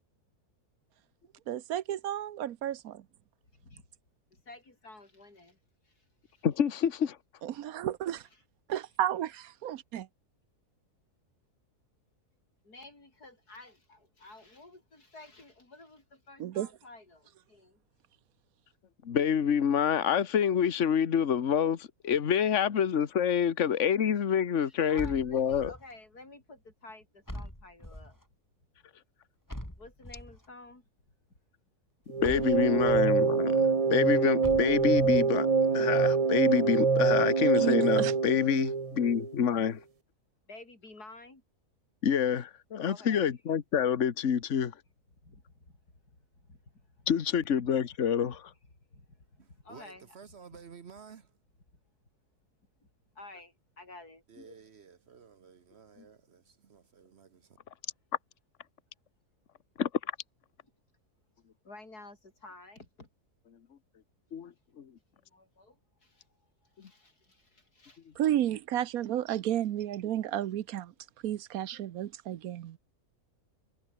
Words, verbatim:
The second song or the first one? The second song's winning. Maybe because I, I, what was the second? What was the first song title? Baby Be Mine. I think we should redo the votes. If it happens the same, because eighties mix is crazy, right, bro. Me, okay, let me put the title, the song title up. What's the name of the song? Baby Be Mine. Baby Be, Baby Be, uh, Baby Be, uh, I can't even say enough. Baby Be Mine. Baby Be Mine? Yeah. I okay. think I back channeled it to you too. Just check your back channel. Okay. Wait, the first song, Baby Be Mine? Alright, I got it. Yeah, yeah, first song, Baby Be Mine, yeah. That's my favorite Michael song. Right now it's a tie. Please cast your vote again. We are doing a recount. Please cast your votes again.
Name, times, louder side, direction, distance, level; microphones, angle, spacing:
voice 1, 1.5-3.0 7.4-8.2 8.7-10.1 16.4-16.7 37.5-38.1 68.2-70.9 71.2-72.8, right 11 dB, 70° right, 1.2 m, -32 dB
voice 2, 3.5-3.9 4.3-5.6 5.8-6.5 12.6-17.8 24.6-28.2 29.8-30.9 32.1-32.3 40.5-41.4 42.9-43.3 45.2-45.8 46.3-47.1 47.6-47.8 48.2-48.4 48.9-50.6 53.1-54.2 61.6-63.1 65.1-66.3 66.7-68.2, left 2 dB, 90° left, 6.5 m, -52 dB
voice 3, 6.4-7.2 19.0-25.7 32.2-39.8 42.0-44.7 47.1-48.5 59.8-59.9 64.3-64.8, left 8 dB, 55° left, 1.5 m, -27 dB
sound 1, 24.9-25.9 27.3-28.2 29.5-30.4 32.2-33.1 34.4-35.3, equal, 10° left, 7.2 m, -43 dB
sound 2, 32.1-39.3, right 4 dB, 30° right, 0.9 m, -25 dB
voice 4, 50.2-51.2 54.4-56.2 56.7-57.3, right 6 dB, 50° right, 1.1 m, -51 dB
omnidirectional pair, 1.6 m